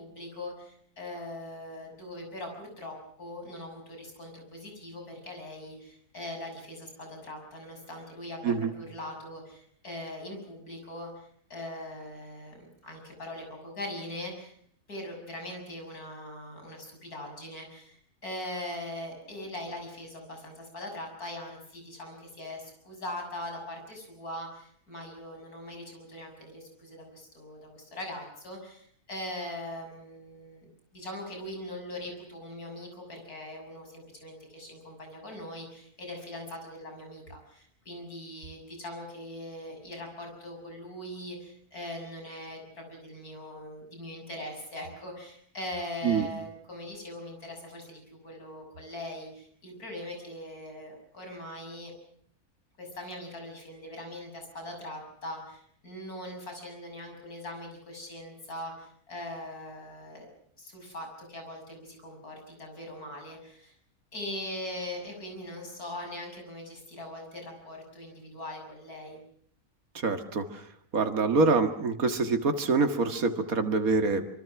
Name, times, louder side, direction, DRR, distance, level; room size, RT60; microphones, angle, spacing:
voice 1, 0.0-14.5 14.9-30.7 30.9-51.9 52.8-60.3 60.6-63.7 64.1-69.2, left 1 dB, 85° left, 3 dB, 7.3 m, -41 dB
voice 2, 69.9-70.6 70.9-74.3, right 4 dB, 70° right, 7 dB, 2.3 m, -25 dB
25.5 x 24.0 x 5.9 m, 0.65 s
omnidirectional pair, 1.6 m